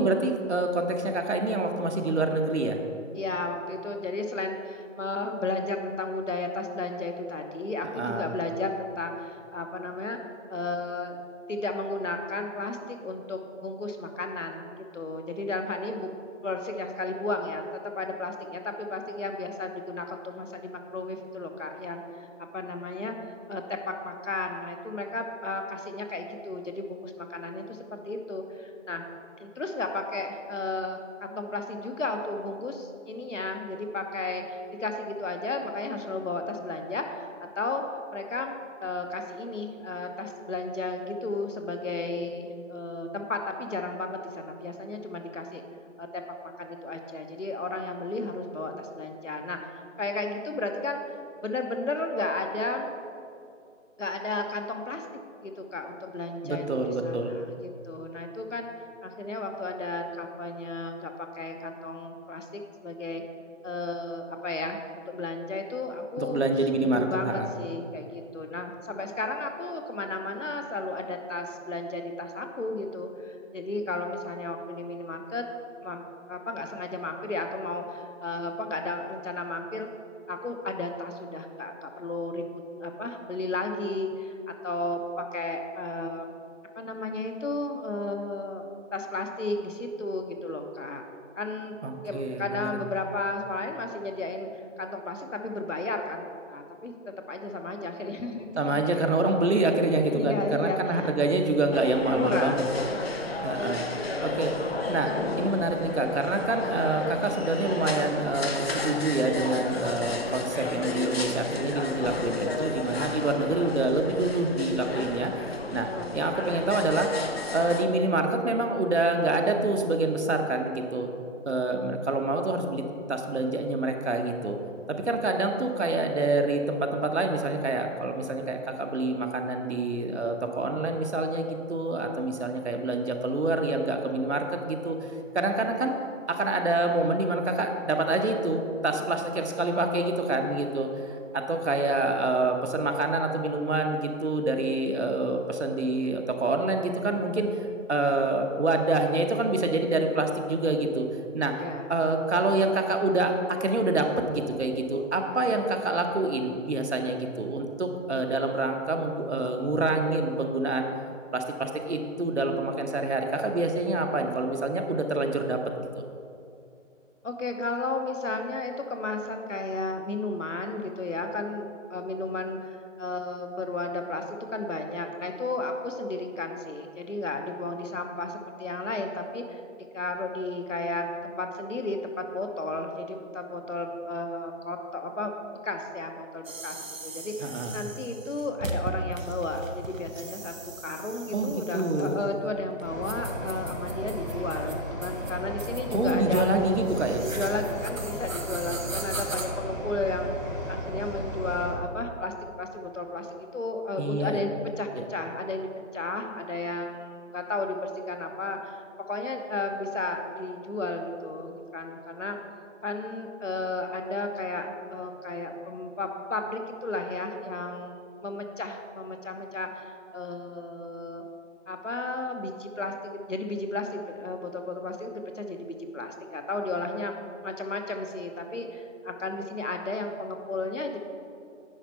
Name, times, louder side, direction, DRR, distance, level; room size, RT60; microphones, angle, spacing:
voice 1, 0.0-2.8 8.0-8.3 56.4-57.3 66.2-67.5 91.8-92.7 98.6-102.6 103.4-103.8 104.2-105.1 105.4-117.1 117.5-121.1 121.5-122.8 123.1-124.6 124.9-135.9 136.3-151.1 151.3-151.6 151.9-160.9 161.3-165.6 165.9-166.0 187.4-187.8 191.3-192.2 195.9-197.2 204.0-204.4 204.9-205.1, right 2 dB, 60° right, 5 dB, 0.9 m, -27 dB
voice 2, 3.1-10.2 10.5-11.2 11.5-16.1 16.4-23.2 23.5-29.1 29.4-37.8 38.1-45.6 46.0-51.0 51.4-52.9 54.0-55.0 55.4-58.7 59.0-63.2 63.6-64.8 65.1-66.4 66.8-75.4 75.8-79.9 80.3-82.4 82.8-86.3 86.8-88.7 88.9-91.0 91.4-91.8 92.0-96.9 97.3-99.0 99.9-101.1 102.1-102.6 102.9-104.5 115.9-116.2 151.6-151.8 167.2-179.6 179.9-185.3 185.6-190.5 190.8-196.5 197.2-200.3 200.7-204.5 204.8-212.4 212.8-221.3 221.7-225.6 225.9-227.1 227.4-231.0, left 2 dB, 70° left, 5 dB, 1.0 m, -33 dB
sound 1, 101.7-117.9, left 3 dB, 50° left, 0.6 m, -32 dB
sound 2, 186.4-199.5, right 2 dB, 85° right, 1.0 m, -39 dB
sound 3, 192.8-201.7, equal, 15° left, 0.9 m, -34 dB
10.0 x 4.3 x 5.6 m, 2.5 s
figure-of-eight pair, 155°, 39 cm